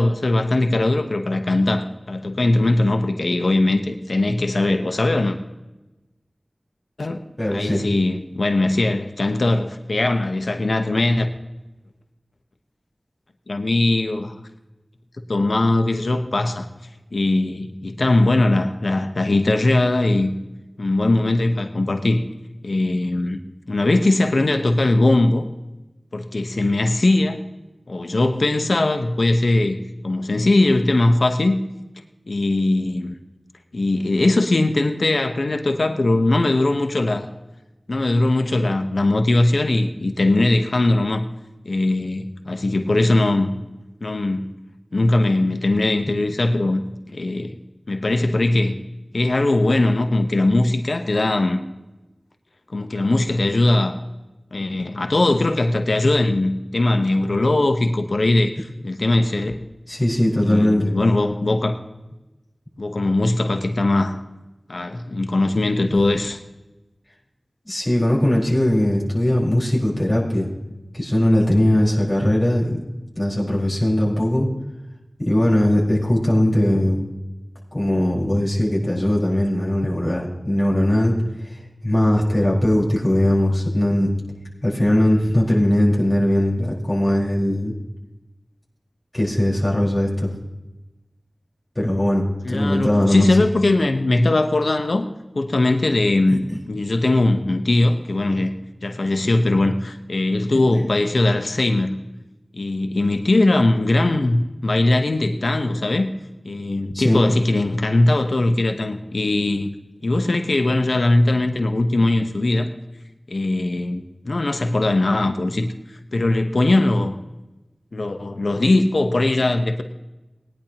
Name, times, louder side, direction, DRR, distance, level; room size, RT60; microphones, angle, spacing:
voice 1, 0.0-5.4 7.0-7.2 7.5-11.3 13.5-14.4 15.3-16.6 17.1-20.3 20.8-22.2 22.6-23.4 23.7-25.5 26.1-27.4 27.9-29.8 30.0-31.6 32.3-33.2 33.7-37.3 37.9-41.2 41.6-43.5 44.0-44.5 44.9-46.8 47.1-47.5 47.9-48.8 49.1-51.6 52.7-54.0 54.5-59.6 60.4-61.8 62.8-64.2 64.7-66.4 92.4-95.1 95.3-96.4 96.7-98.5 98.8-102.0 102.5-106.1 106.4-109.7 110.0-112.7 113.3-115.7 116.1-117.2 117.9-119.8, left 2 dB, 85° left, 6 dB, 0.8 m, -20 dB
voice 2, 7.4-7.8 59.9-60.9 67.6-70.5 70.9-72.8 73.1-74.5 75.2-77.1 77.7-81.1 81.4-84.1 84.6-87.7 89.1-90.3 91.7-93.3 96.3-96.4 100.5-100.8 106.9-107.2, left 1 dB, 35° left, -4 dB, 4.6 m, -19 dB
20.0 x 10.0 x 2.9 m, 1.0 s
wide cardioid pair, 55°, 0 cm